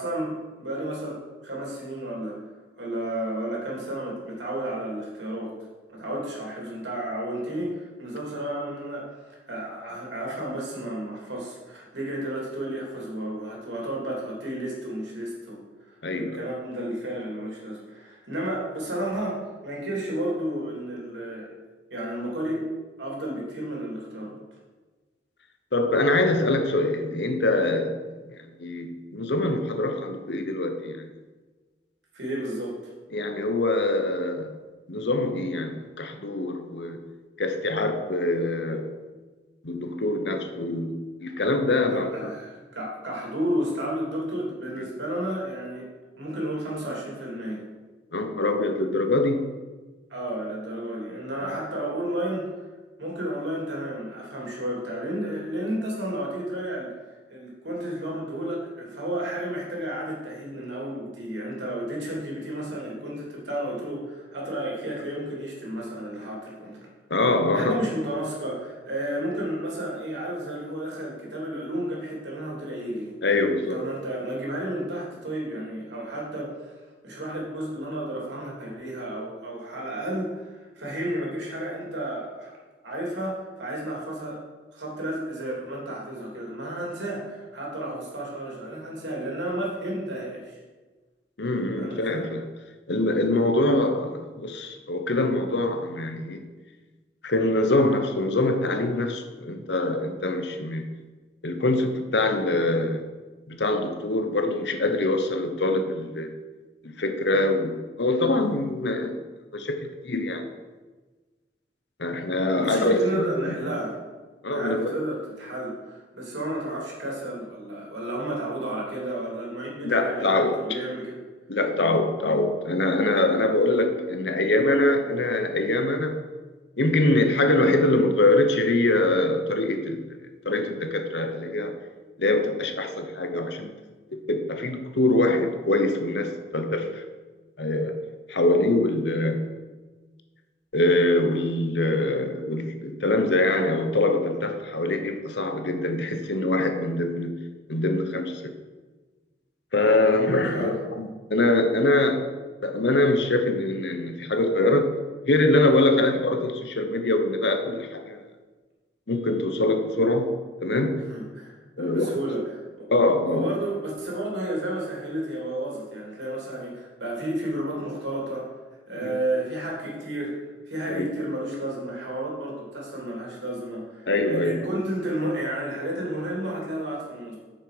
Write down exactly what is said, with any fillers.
أصلًا بقى لي مثلًا خمس سنين والّا والّا والّا كام سنة مت متعوّد على الاختيارات، ما اتعوّدتش على الحفظ، أنت عوّنتني من نظام ثانوية عامة إن أنا أ أفهم بس ما ما أحفظش، تيجي أنت دلوقتي تقول لي احفظ و وهت وهتقعد بقى تحط لي list ومش list و ايوه. والكلام ده الفارغ اللي ما لوش لازمة. إنما بصراحة ما انكرش برضه إن ال يعني المقالي أفضل بكتير من الاختيارات. طب انا عايز اسالك سؤال، انت يعني نظام المحاضرات عندكم ايه دلوقتي يعني؟ في إيه بالضبط؟ يعني هو نظامه ايه يعني كحضور وكاستيعاب آه، للدكتور نفسه، الكلام ده لأ، موجود؟ ك كحضور واستيعاب للدكتور بالنسبة لنا يعني ممكن نقول خمسة وعشرين في المية. يا نهار ابيض للدرجه دي؟ اه للدرجة دي، انما حتى لو اونلاين ممكن اونلاين تمام افهم شوية بتاع، لان لان انت اصلا لو هتيجي تراجع الكوانتيتي اللي هو مديهولك فهو حاجة محتاجة اعادة تأهيل من اول وجديد. يعني انت لو اديت شات جي بي تي مثلا الكوانتيتي بتاعنا وقلت له هات رأيك فيها هتلاقيه ممكن يشتم مثلا اللي حاطط الكوانتيتي، اه حاجة اه. مش متناسقة. آه ممكن مثلا ايه عارف زي اللي هو دخل كتاب العلوم جاب حتة منها وطلع يجري. ايوه طب بالظبط. ما انت ما تجيبها لي من تحت طيب يعني، او حتى اشرح لي الجزء اللي انا اقدر افهمها بيها، او او على الاقل فهمني، ما تجيبش حاجه انت عارفها فعايزني احفظها خبط لزق زي ما انت حافظها كده، ما انا هنساها حتى لو حفظتها شهر شهرين هنساها لان انا ما فهمتهاش. امم فاهم فاهم ازاي؟ فاهم. الم- الموضوع، بص هو كده الموضوع يعني ايه، في النظام نفسه، نظام التعليم نفسه، انت انت مش الكونسبت بتاع ال- بتاع الدكتور برضو مش قادر يوصل للطالب ال- الفكرة و... هو طبعا م- مشاكل كتير يعني. احنا المشاكل دي نقدر نحلها، اه ما انا عارف بقول. تقدر تتحل، بس هو ما تعرفش كسل ولا ولا هم اتعودوا على كده ولا المعيد بيضحك لا على تعود. الدكتور وبيعمل كده. لا تعود تعود. انا انا انا بقول لك ان ايام انا انا ايام انا يمكن الحاجة الوحيدة اللي ما اتغيرتش هي طريقة ال- طريقة الدكاترة، اللي هي اللي هي ما بتبقاش أحسن حاجة. وعشان تبقى في دكتور واحد كويس والناس تلتف آه، حواليه، وال آه، وال آه، والتلامذة يعني أو الطلبة تلتف حواليه، بيبقى صعب جدا تحس إن واحد من ضمن من ضمن خمسة ستة. فبس فعلا. أنا أنا بأمانة مش شايف إن إن إن في حاجة اتغيرت، غير اللي أنا بقول لك عليه، حوارات السوشيال ميديا، وإن بقى كل حاجة ممكن توصلك بسرعة. تمام. وخصوصا بسهولة. اه اه. وبرضه بس برضه هي زي ما سهلت هي بوظت، يعني تلاقي مثلا ايه بقى في في جروبات مختلطة، مم. آه في حك كتير، في هري ايوه كتير ملوش لازمة، حوارات برضه بتحصل ملهاش لازمة. ايوه ايوه. الكونتنت الم... يعني الحاجات المهمة هتلاقيها ضاعت في النص.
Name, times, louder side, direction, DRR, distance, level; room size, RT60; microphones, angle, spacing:
voice 1, 0.0-2.4 2.8-5.5 5.9-15.6 15.9-21.6 21.9-22.7 23.0-24.3 32.1-32.8 41.3-41.4 41.8-45.9 46.2-47.6 50.1-52.5 53.0-57.0 57.3-66.8 67.5-73.1 73.7-76.8 77.0-82.6 82.8-84.4 84.7-90.6 91.8-92.2 112.5-114.0 114.5-121.2 123.4-123.5 150.1-150.8 161.1-162.9 163.3-168.5 168.9-170.3 170.6-177.4, right 1 dB, 90° right, -2 dB, 3.0 m, -32 dB
voice 2, 16.0-16.4 25.7-28.0 28.3-31.1 33.1-34.5 34.9-37.0 37.4-38.9 39.6-42.3 44.8-44.9 48.1-49.5 51.4-51.5 67.1-67.8 73.2-73.8 91.4-92.5 92.9-96.4 97.2-100.9 101.4-103.0 103.5-106.3 106.8-109.2 109.5-110.5 112.0-113.6 114.4-115.0 119.8-120.6 121.5-126.2 126.8-130.1 130.4-131.7 132.2-133.7 134.3-137.0 137.6-138.0 138.3-139.4 140.7-147.3 147.7-148.5 149.7-152.3 152.6-154.9 155.3-158.2 159.1-160.3 160.6-161.0 161.8-162.1 162.9-163.5 169.0-169.2 170.9-171.1 174.1-174.7, left 2 dB, 80° left, 7 dB, 1.0 m, -24 dB
9.4 x 6.6 x 5.0 m, 1.3 s
head